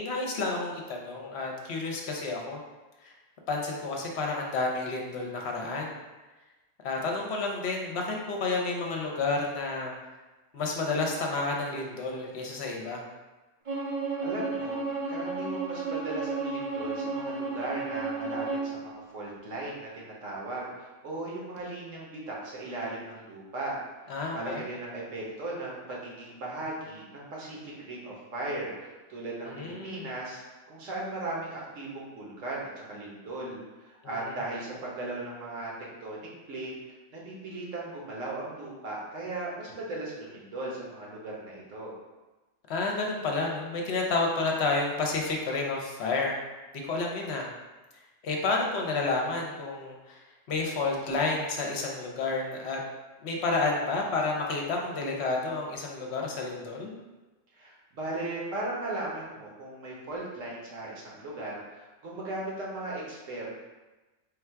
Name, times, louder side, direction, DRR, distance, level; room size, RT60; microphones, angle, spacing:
voice 1, 0.0-2.6 3.0-3.1 3.5-6.0 6.8-9.9 10.5-13.0 24.1-24.6 29.5-30.1 34.0-34.4 42.7-46.4 46.8-47.5 48.2-50.2 50.5-52.8 53.2-56.9, left 3 dB, 60° left, 0 dB, 0.8 m, -30 dB
Bowed string instrument, 13.7-18.7, right 3 dB, 45° right, 0.5 m, -33 dB
voice 2, 14.2-23.7 24.0-35.7 36.0-36.7 37.1-41.9 57.6-63.5, right 2 dB, 70° right, -4 dB, 1.3 m, -37 dB
3.7 x 2.3 x 4.4 m, 1.2 s
omnidirectional pair, 1.4 m